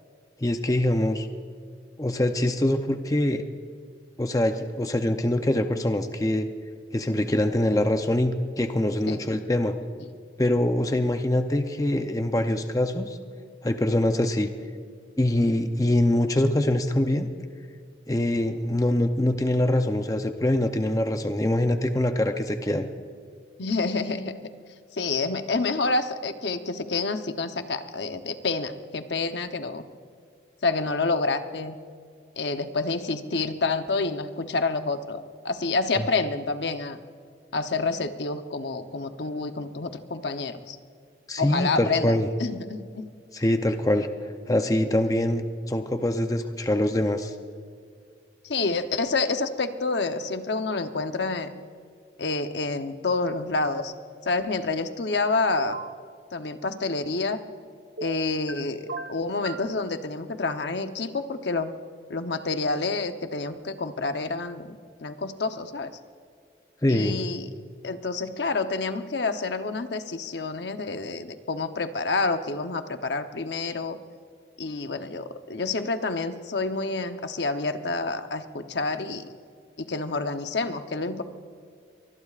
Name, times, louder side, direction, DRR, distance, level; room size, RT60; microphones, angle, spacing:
voice 1, 0.4-1.3 2.0-3.4 4.2-6.5 6.9-9.7 10.4-13.2 13.6-14.5 15.2-17.3 18.1-22.9 36.0-36.1 41.3-42.3 43.3-47.3 66.8-67.2, left 1 dB, 20° left, 7 dB, 0.6 m, -24 dB
voice 2, 23.6-24.4 24.9-29.8 30.6-31.8 32.4-37.0 37.5-40.8 41.4-43.1 44.9-45.0 48.4-51.5 52.2-53.9 54.2-55.8 56.3-57.4 58.0-61.7 62.1-66.0 66.9-67.5 67.8-74.0 74.6-79.2 79.8-81.2, left 3 dB, 70° left, 8 dB, 0.8 m, -28 dB
sound 1, 55.6-55.9 58.0-58.6 58.9-59.7, right 3 dB, 90° right, 1.1 m, -36 dB
24.5 x 20.5 x 2.5 m, 2.1 s
head